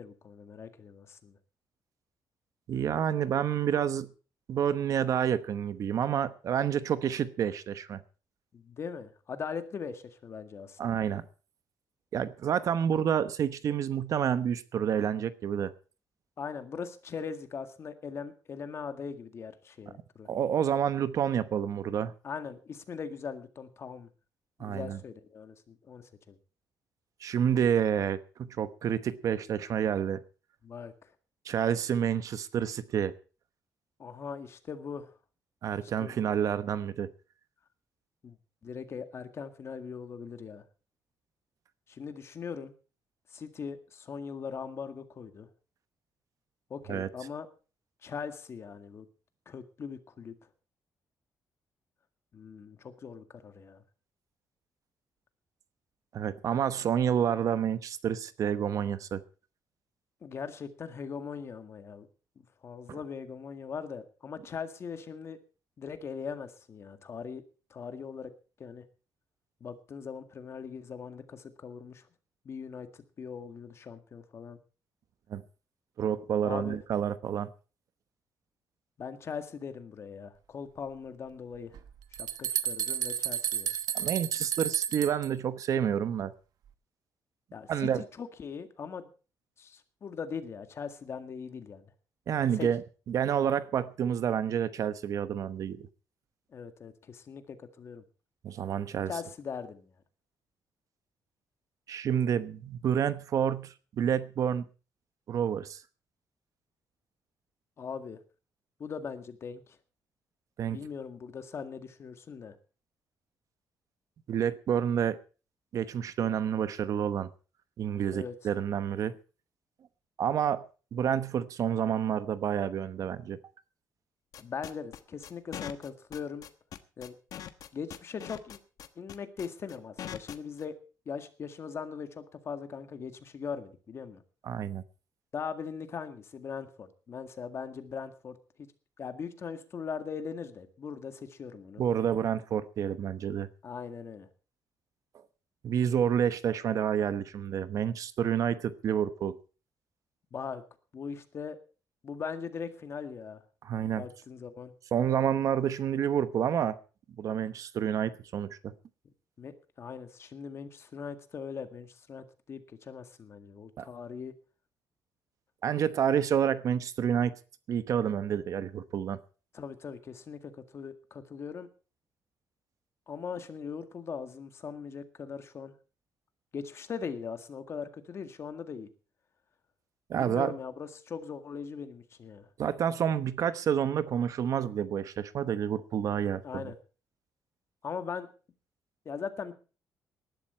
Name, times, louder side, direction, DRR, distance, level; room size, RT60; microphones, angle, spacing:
voice 1, 0.0-1.4 8.5-11.0 16.4-20.3 22.2-24.1 24.6-26.4 30.6-31.1 34.0-35.1 36.0-36.3 38.2-38.4 38.6-40.6 41.9-42.7 43.3-45.5 46.7-47.5 48.0-49.1 49.5-50.4 52.3-53.8 60.2-62.1 62.4-65.4 65.8-67.4 67.7-68.3 68.6-68.9 69.6-72.1 72.5-74.6 76.4-76.8 79.0-81.8 82.2-83.7 87.5-89.1 89.6-91.9 92.4-92.7 96.5-98.0 99.1-99.9 107.8-108.2 108.8-109.8 110.7-112.5 118.1-118.4 124.4-126.5 127.0-127.2 127.7-128.6 129.0-130.8 131.1-134.2 135.3-138.4 139.0-141.8 143.6-144.3 150.3-150.6 150.9-151.6 152.0-153.4 154.0-154.7 159.4-164.3 169.5-171.7 173.1-175.7 176.5-178.9 180.2-182.5 186.4-186.7 187.8-188.3 189.1-189.5, left 6 dB, 40° left, 9 dB, 1.9 m, -40 dB
voice 2, 2.7-4.1 4.5-8.0 10.8-11.2 12.1-15.7 20.2-22.1 24.6-25.0 27.2-30.2 31.4-33.1 35.6-37.1 46.9-47.1 56.1-59.2 62.9-63.0 75.3-75.4 76.0-77.5 83.9-86.3 87.7-88.0 92.3-92.8 93.1-95.9 98.4-99.1 101.9-104.6 105.3-105.8 110.6-110.8 114.3-115.2 115.7-117.3 117.8-119.2 120.2-120.6 120.9-123.4 134.5-134.8 141.8-143.5 145.6-149.4 153.6-154.0 154.9-156.8 157.2-158.7 163.8-163.9 165.6-167.4 167.7-169.2 180.1-180.5 182.6-186.6, right 8 dB, 55° right, 14 dB, 1.0 m, -29 dB
sound 1, 81.7-85.3, right 10 dB, 75° right, 1.2 m, -31 dB
sound 2, 124.3-130.6, left 10 dB, 65° left, 1.3 m, -42 dB
19.0 x 12.0 x 4.4 m, 0.36 s
cardioid pair, 155°, 7 cm